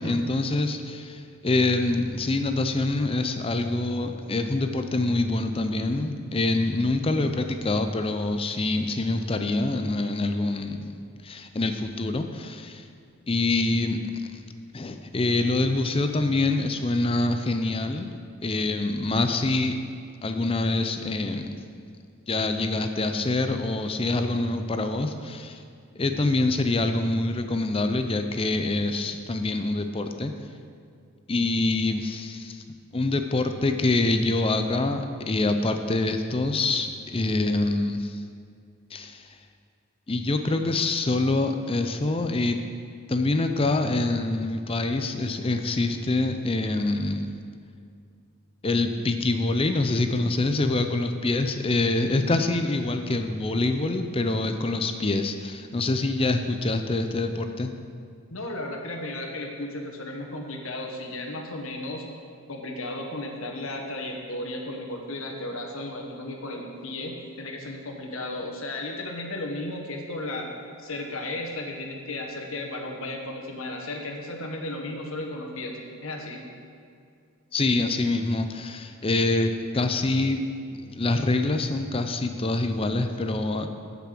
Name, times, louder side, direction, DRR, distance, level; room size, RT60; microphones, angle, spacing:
voice 1, 0.0-10.9 11.2-12.8 13.3-14.0 14.7-18.1 18.4-19.8 20.2-21.5 22.3-25.6 25.9-30.3 31.3-32.6 32.9-38.2 38.9-39.3 40.1-42.6 43.1-47.3 48.6-57.7 77.5-80.4 80.9-83.7, left 2 dB, 25° left, 7 dB, 0.5 m, -25 dB
voice 2, 58.3-62.0 62.5-70.5 70.8-76.4, left 1 dB, 70° left, 2 dB, 1.5 m, -34 dB
10.5 x 5.9 x 7.5 m, 2.4 s
head